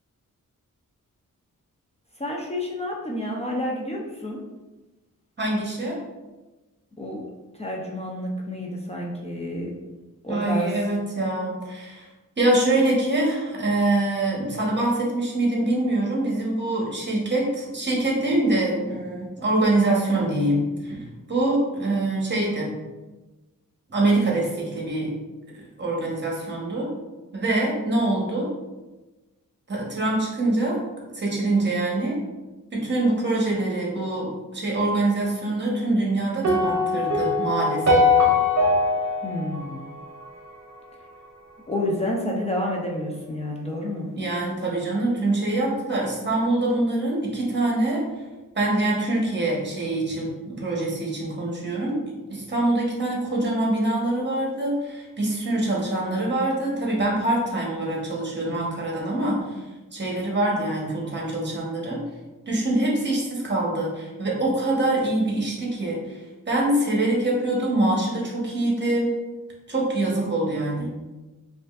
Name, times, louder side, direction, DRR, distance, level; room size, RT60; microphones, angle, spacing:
voice 1, 2.2-4.4 7.0-7.2 7.6-9.7 10.2-10.8 39.2-39.8 41.7-44.1, left 1 dB, 20° left, -2 dB, 0.5 m, -29 dB
voice 2, 5.4-6.0 10.3-12.1 12.4-22.7 23.9-25.1 25.5-26.9 27.3-28.5 29.7-30.8 31.1-32.2 32.7-38.0 44.1-48.1 48.5-59.6 59.9-62.0 62.5-66.2 66.5-69.2 69.7-70.9, right 2 dB, 35° right, -3 dB, 1.0 m, -24 dB
sound 1, 36.4-40.7, left 2 dB, 55° right, 0.7 m, -22 dB
4.9 x 2.5 x 2.4 m, 1.1 s
wide cardioid pair, 120°, 33 cm